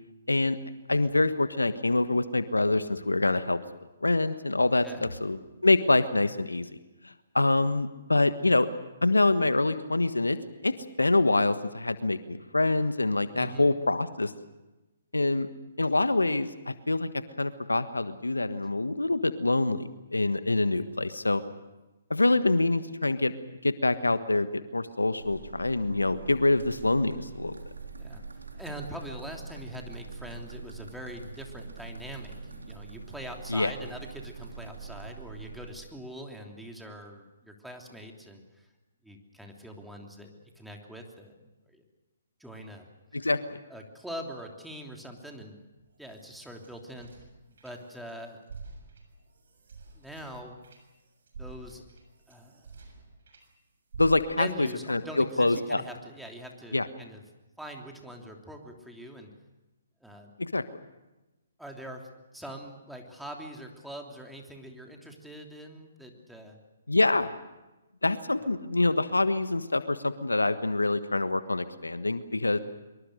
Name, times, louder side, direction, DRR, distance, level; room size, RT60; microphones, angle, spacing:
voice 1, 0.3-0.6 0.9-3.6 4.0-6.7 7.3-8.7 9.0-10.4 10.6-14.3 15.1-15.5 15.8-21.4 22.1-23.3 23.6-27.6 33.5-33.7 43.1-43.6 54.0-55.8 56.7-56.9 60.4-60.6 66.9-67.3 68.0-72.6, left 2 dB, 90° left, 12 dB, 1.4 m, -25 dB
voice 2, 13.3-13.7 28.0-28.2 28.5-38.7 39.0-41.3 41.7-41.8 42.4-43.3 43.7-45.6 46.0-47.1 47.6-48.4 49.9-50.6 51.4-51.8 52.3-52.7 54.4-57.2 57.6-59.3 60.0-60.3 61.6-66.6 68.4-68.5 69.1-69.2, equal, ahead, 1 dB, 3.2 m, -43 dB
sound 1, 25.2-35.7, right 4 dB, 85° right, 3.7 m, -44 dB
sound 2, 45.8-48.1 48.4-53.5 53.9-54.6, right 4 dB, 65° right, 7.1 m, -48 dB
25.5 x 23.5 x 6.6 m, 1.1 s
figure-of-eight pair, 135°, 0 cm